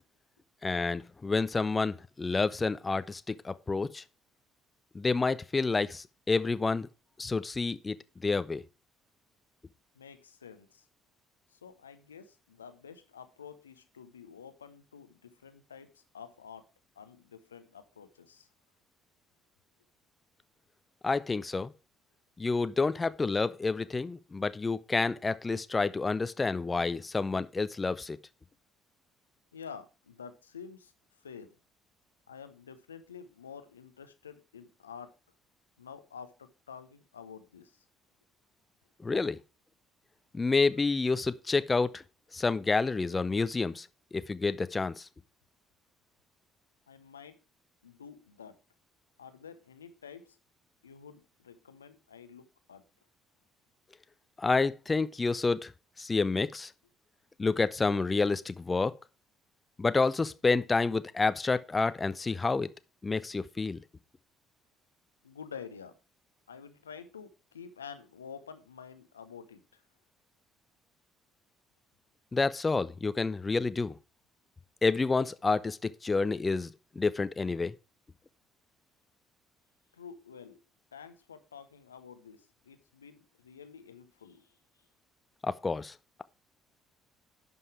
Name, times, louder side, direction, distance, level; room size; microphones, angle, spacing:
voice 1, 0.6-4.0 4.9-6.9 7.2-8.0 8.2-8.6 21.0-21.7 22.4-28.2 39.0-39.4 40.3-42.0 42.3-45.1 54.4-55.7 56.0-56.7 57.4-59.0 59.8-62.7 63.0-63.8 72.3-74.0 74.8-77.7 85.4-85.9, left 4 dB, 25° left, 0.6 m, -29 dB
voice 2, 9.9-10.9 11.5-16.7 17.0-18.5 29.5-30.9 31.2-31.6 32.3-35.1 35.8-37.8 46.9-47.4 47.8-48.6 49.2-50.4 50.8-52.8 65.2-66.0 66.5-69.8 79.9-80.6 80.9-84.5, left 6 dB, 80° left, 0.7 m, -49 dB
11.0 x 5.6 x 4.7 m
figure-of-eight pair, 50°, 0 cm